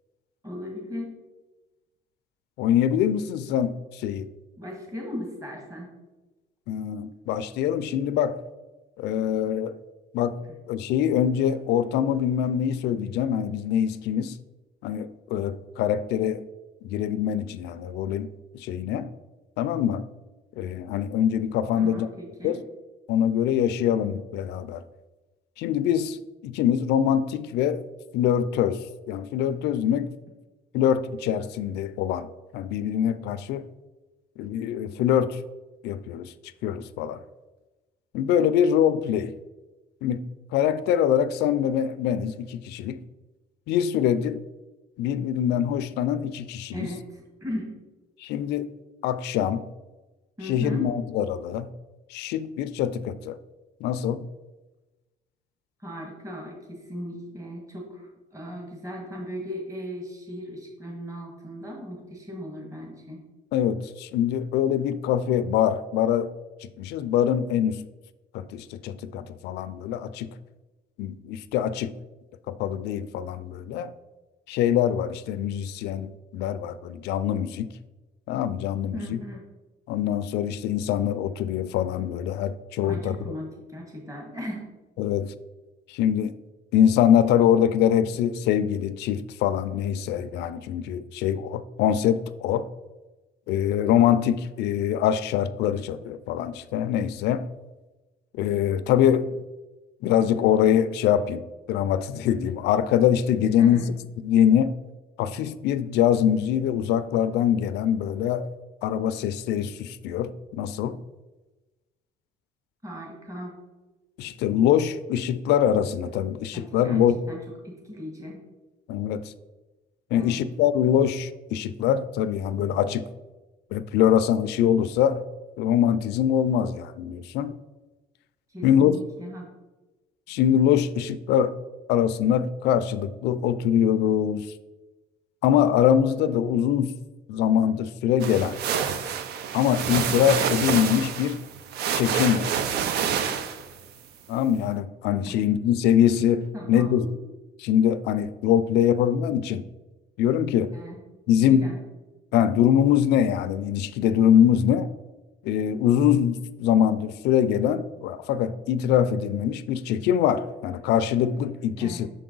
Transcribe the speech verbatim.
Olabilir. Oynayabilir misin sen şeyi? Başlayalım istersen. Hı, başlayalım. Şimdi bak. Ee, bak şeyi önce ortamı bilmem neyi söyleyeceğim. Hani biz neyiz kimiz? Hani e, karaktere girebilmen için yani rolün şeyine. Tamam mı? Ee, hani önce bir kafanda Tamam canlandır. peki. Ona göre yaşayalım beraber. Şimdi biz ikimiz romantik ve flörtöz. Yani flörtöz demek flört içerisinde olan. Yani birbirine karşı bir flört yapıyoruz, çıkıyoruz falan. Böyle bir role play. Şimdi karakter olarak sen ve ben- beniz iki kişilik. Bir süredir birbirinden hoşlanan iki kişiyiz. Evet. Şimdi akşam, Hı şehir hı. manzaralı, şık bir çatı katı. Nasıl? Harika, kesinlikle. Çok e, güzel. Tam böyle e, şehir ışıklarının altında muhteşem olur bence. Evet, şimdi böyle bir kafe, bar, bara çıkmışız. Barın en üst katı işte çatı katı falan böyle açık, üstü açık, kapalı değil falan böyle. Şeyler var işte müzisyenler var böyle canlı müzik. Tamam mı? Canlı Hı müzik. hı. Ondan sonra işte insanlar oturuyor falan böyle her çoğu Ay tabii. çok romantik gerçekten. Evet. Şimdi insanlar tabii oradakiler hepsi sevgili, çift falan neyse yani çünkü şey o, konsept o. Ee, romantik e, aşk şarkıları çalıyor falan işte neyse. Ee, tabii birazcık orayı şey yapayım, dramatize edeyim. Arkada işte gecenin Hı. sessizliğini hafif bir caz müziği ve uzaklardan gelen böyle araba sesleri süslüyor. Nasıl? Harika. İşte loş ışıklar arasında tabii Evet, ışıklar loş. gerçekten çok etkileyici. Evet. Yani ışıklar loş ışıklar tabii yani böyle açık ve floresan ışığı olursa romantizm olmaz yani biliyorsun. Şimdi loş, Kesinlikle. Ha. şimdi loş ışıklar arasında karşılıklı oturuyoruz. Ama aramızda da uzun zamandır süre gelen ama itiraf edilmemiş bir çekim var. Tamam mı? Yani hani şeyin seviyesi nedir? Tamam. Şimdi hani role play yapabilmem için diyorum ki Ee, bizim Güzel. ha, durumumuz ne yani ilişkide durumumuz ne? Ee, uzun zamandır süre gelen fakat itiraf edilmemiş bir çekim var. Yani karşılıklık ilkesi Evet.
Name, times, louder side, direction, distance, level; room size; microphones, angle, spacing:
voice 1, 0.4-1.1 4.6-5.9 21.7-22.6 46.7-47.7 50.4-50.9 55.8-63.2 78.9-79.4 82.8-84.7 103.6-104.0 112.8-113.5 116.5-117.4 117.6-118.4 120.1-120.4 128.5-129.5 146.5-147.2 150.7-151.0 151.4-151.8 161.8-162.1, equal, 20° right, 1.7 m, -37 dB
voice 2, 2.6-4.3 6.7-8.4 9.0-9.8 10.1-10.4 10.7-14.4 14.8-16.4 16.8-18.3 18.6-19.1 19.6-20.0 20.6-22.1 22.4-22.6 23.1-24.8 25.6-27.8 28.1-30.1 30.7-32.3 32.5-33.7 34.4-35.4 35.8-36.3 36.6-37.2 38.1-39.3 40.0-40.3 40.5-43.0 43.7-44.4 45.0-46.9 48.2-48.7 49.0-49.6 50.4-51.7 52.1-53.4 53.8-54.3 63.5-66.3 66.8-67.8 68.3-70.4 71.0-71.9 72.5-73.9 74.5-77.7 78.3-79.2 79.9-83.2 85.0-85.3 85.9-86.3 86.7-92.7 93.5-97.5 98.4-99.3 100.0-101.4 101.7-103.8 104.2-104.8 105.2-108.5 108.8-111.0 114.2-117.3 118.9-119.2 120.1-123.0 123.7-125.2 125.6-127.5 128.6-128.9 130.3-131.5 131.9-134.5 135.4-137.0 137.3-138.6 139.5-141.5 141.9-142.5 144.3-147.0 147.6-149.7 150.2-150.7 151.3-151.7 152.3-154.9 155.4-162.1, left 9 dB, 80° left, 0.4 m, -23 dB
fabric movement sweater, 138.2-143.8, right 7 dB, 75° right, 0.5 m, -28 dB
6.4 x 4.6 x 3.9 m
cardioid pair, 110°, 17 cm